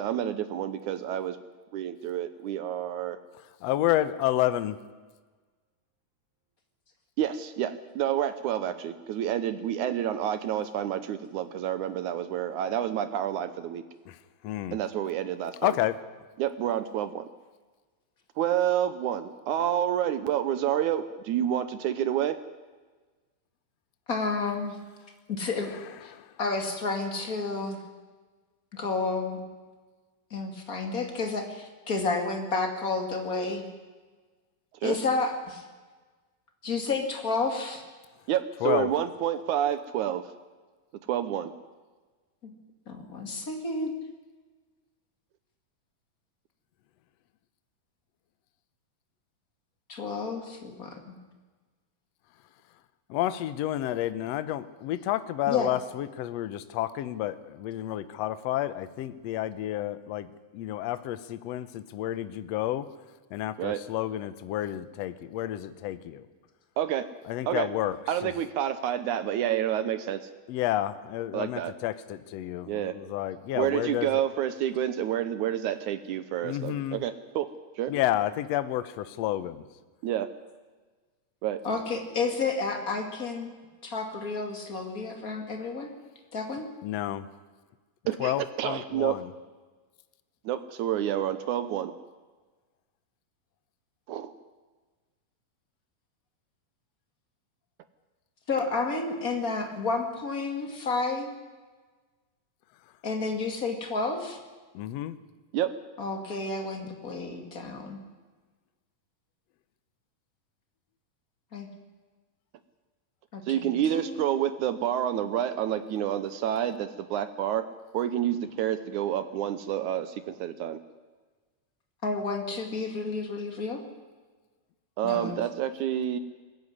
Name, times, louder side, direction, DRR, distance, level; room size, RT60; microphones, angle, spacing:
voice 1, 0.0-1.4 1.7-3.2 7.2-13.8 14.7-15.7 16.4-17.3 18.4-22.4 34.8-35.0 38.3-40.2 41.1-41.5 63.6-63.8 66.8-67.1 67.5-67.7 68.1-70.3 71.3-71.7 72.7-72.9 73.6-77.5 77.8-77.9 80.0-80.3 81.4-81.6 88.1-89.2 90.5-91.9 94.1-94.3 105.5-105.7 113.5-117.7 117.9-120.8 125.0-126.2, right 11 dB, 75° right, 12 dB, 1.9 m, -29 dB
voice 2, 3.6-4.8 14.1-14.2 14.4-14.8 15.6-16.0 26.1-26.3 38.6-38.9 53.1-60.3 60.5-62.8 63.3-66.2 67.3-68.0 68.2-68.3 70.5-74.2 76.4-77.0 77.9-79.6 86.8-87.3 88.2-89.3 104.7-105.2, left 13 dB, 85° left, 13 dB, 1.4 m, -30 dB
voice 3, 24.1-24.8 25.3-25.7 26.0-26.1 26.4-27.8 28.7-29.4 30.3-33.6 34.8-35.6 36.6-37.8 42.9-43.9 49.9-51.2 55.5-55.7 81.6-83.6 83.8-85.9 86.3-86.7 98.5-101.3 103.0-104.4 106.0-108.0 111.5-111.7 113.3-114.2 122.0-123.8 125.0-125.4, left 3 dB, 30° left, 4 dB, 2.3 m, -31 dB
21.0 x 15.0 x 9.8 m, 1.3 s
omnidirectional pair, 4.1 m